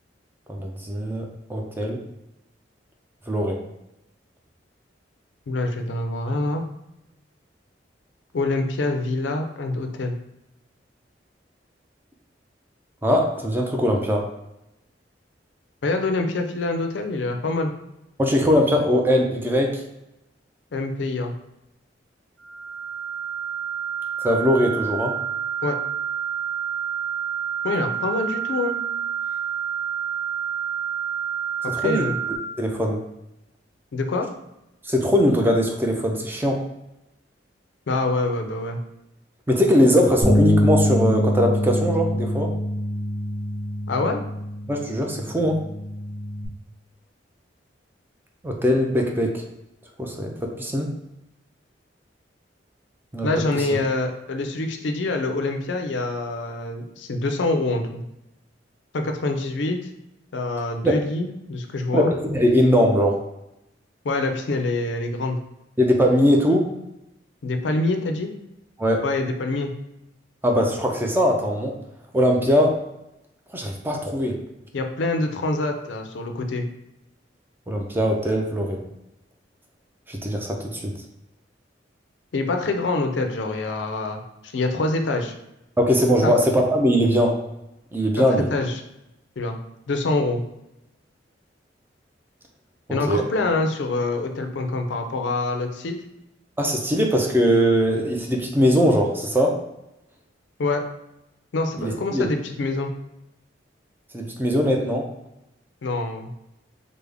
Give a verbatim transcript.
Panazzo, Hotel, Vloré. Oula, je vais t'en avoir un là. Olympia Villa and Hotel. Ah, ça me dit un truc Olympia. Regarde Olympia Villa and Hotel, il est pas mal. Moi, j'ai écrit Olympia O-L-Y. M P I A. C'est à Vloré toujours, hein. Ouais. Ouais, il a pas mal du tout, hein. C'est trop Après, nul, euh, le téléphone. de quoi? C'est trop nul de regarder sur téléphone, c'est chiant. Ah ouais, ouais, bah ouais. Mais tu sais que les offres, elles sont uniquement sur euh, quand t'as l'application, genre, des fois. Ah ouais? Ouais, je te jure, c'est fou, hein. Hôtel, bec bec. C'est quoi ça? Y a pas de piscine? Non, Là, pas de j'en ai. piscine. Euh, le- celui que je t'ai dit, là, le Olympia, il y a. C'est deux cents euros en tout. cent quatre-vingt-dix-huit, euh, deux Ouais. lits, de ce que je La vois. piscine, elle est énorme, genre. Ouais, la piscine, elle est, elle est grande. Il y a des palmiers et tout. Des palmiers, t'as dit? Ouais. Ouais, il y a des palmiers. Ah bah, je crois que c'est ça, attends, non? Olympia. Pourquoi j'arrive pas à trouver? Il y a plein de transats là, sur le côté. Olympia, hôtel, Vloré. Je vais te dire ça tout de suite. Il est pas très grand l'hôtel, genre, il y a, il y a trois étages. Ah, ok, c'est bon, je vois. C'est Quatre, pas ça, mais il est bien. Il est bien, quatre lui. étages, celui-là. deux cents euros. Il y en a encore Ok. plein hein, sur euh, hotel point com par rapport à l'autre site. Ah, c'est stylé parce que c'est des petites maisons, genre, c'est ça? Ouais. Non, c'est Il est pas. Comment ça, stylé. des petites maisons? C'est des petites maisonnettes, non? Non.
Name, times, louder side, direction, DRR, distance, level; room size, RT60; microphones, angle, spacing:
voice 1, 0.5-2.0 3.3-3.6 13.0-14.3 18.2-19.8 24.2-25.2 31.7-32.0 32.6-33.0 34.9-36.6 39.5-42.5 44.7-45.6 48.4-49.4 50.0-50.9 53.1-53.3 60.8-61.0 61.9-63.2 65.8-66.7 68.8-69.0 70.4-71.7 72.1-72.8 73.5-74.4 77.7-78.8 80.1-80.9 85.8-87.4 87.9-88.5 93.1-93.2 96.6-99.6 101.8-102.3 104.1-105.1, equal, 10° right, 1 dB, 0.4 m, -21 dB
voice 2, 5.5-6.6 8.3-10.1 15.8-17.7 20.7-21.3 25.6-25.8 27.6-28.8 31.6-32.2 33.9-34.3 37.9-38.8 43.9-44.2 53.2-58.0 58.9-59.8 60.3-62.1 64.0-65.4 67.4-68.3 69.0-69.7 74.7-76.6 82.3-85.3 86.2-86.3 88.5-88.8 89.4-89.6 89.9-90.4 92.9-96.0 100.6-100.8 101.5-102.9 105.8-106.4, left 2 dB, 75° left, 5 dB, 0.5 m, -25 dB
sound 1, 22.4-32.4, right 8 dB, 70° right, 0.5 m, -28 dB
Bass guitar, 40.2-46.5, equal, 50° right, 1.3 m, -24 dB
3.4 x 2.0 x 3.4 m, 0.87 s
head